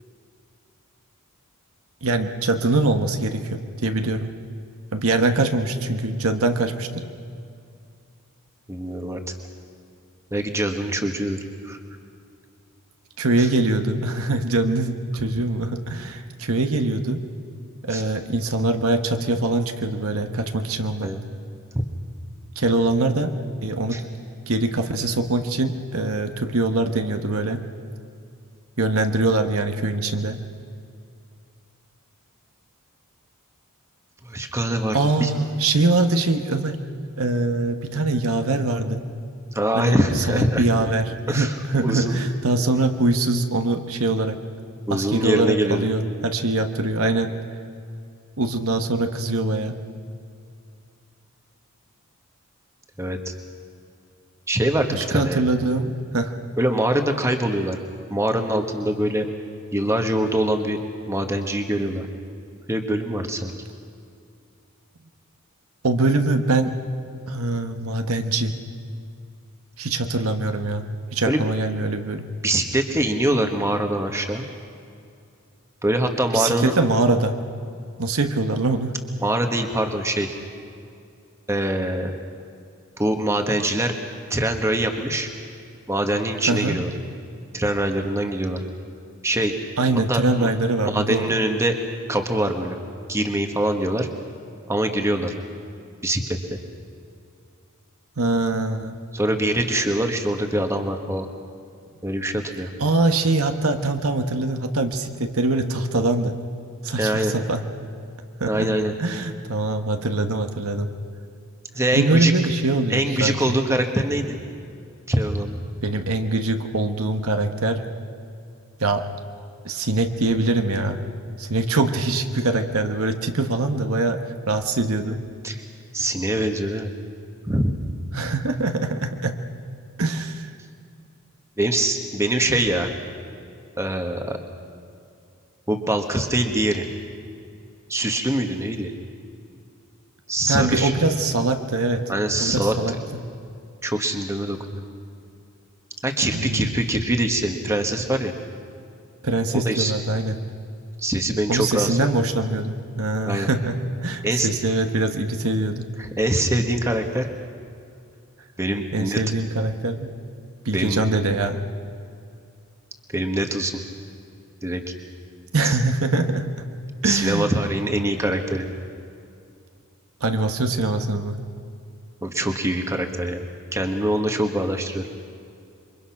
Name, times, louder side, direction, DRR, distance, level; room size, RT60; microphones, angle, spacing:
voice 1, 2.0-4.3 4.9-6.9 13.2-17.2 17.8-21.1 22.5-23.3 23.6-24.0 24.5-27.6 28.8-30.4 34.9-36.8 37.2-39.0 39.7-40.0 40.3-44.4 44.9-47.3 48.4-49.8 54.9-56.3 65.8-66.7 67.3-68.5 69.8-70.8 71.1-72.2 76.3-77.3 78.0-78.9 86.5-86.8 89.8-91.4 98.2-98.9 102.8-106.3 106.8-107.6 108.4-108.7 109.0-110.9 111.9-113.4 115.8-117.8 118.8-119.1 119.6-121.0 121.4-125.2 128.1-129.4 130.0-130.5 140.5-142.0 142.4-142.9 146.3-146.7 149.2-150.4 151.5-155.8 158.9-160.1 160.6-161.6 165.5-166.7 167.0-167.6 170.2-171.4, right 2 dB, 70° right, 6 dB, 1.3 m, -23 dB
voice 2, 8.7-9.2 10.3-11.8 13.4-13.5 17.9-18.0 21.0-21.2 21.7-21.8 23.9-24.0 34.2-35.3 39.5-40.6 41.3-41.5 41.8-42.2 44.9-45.9 53.0-53.3 54.5-55.4 56.6-57.8 58.1-59.3 59.7-60.8 61.1-62.1 62.7-63.5 71.3-71.4 72.4-74.4 75.8-76.7 79.2-80.3 81.5-82.1 83.0-83.9 84.3-85.3 85.9-86.9 87.5-88.6 89.2-89.5 90.1-90.5 90.8-91.8 92.1-92.8 93.1-94.1 94.7-95.3 96.0-96.2 96.5-96.6 99.1-101.3 102.0-102.7 107.0-107.3 108.5-108.9 111.7-112.3 112.9-114.4 115.1-115.5 125.4-125.6 125.9-126.9 127.5-127.8 131.6-132.9 133.8-134.4 135.7-136.8 137.9-138.9 140.3-140.9 142.1-143.0 143.8-144.8 146.0-148.3 149.5-149.9 151.0-152.0 153.2-153.5 154.2-154.5 156.0-157.3 158.6-159.2 160.7-161.0 163.1-163.8 164.6-164.8 165.6-165.8 167.0-168.7 172.2-173.4 173.7-175.1, right 1 dB, 15° right, 5 dB, 1.5 m, -23 dB
27.5 x 24.0 x 6.0 m, 2.4 s
head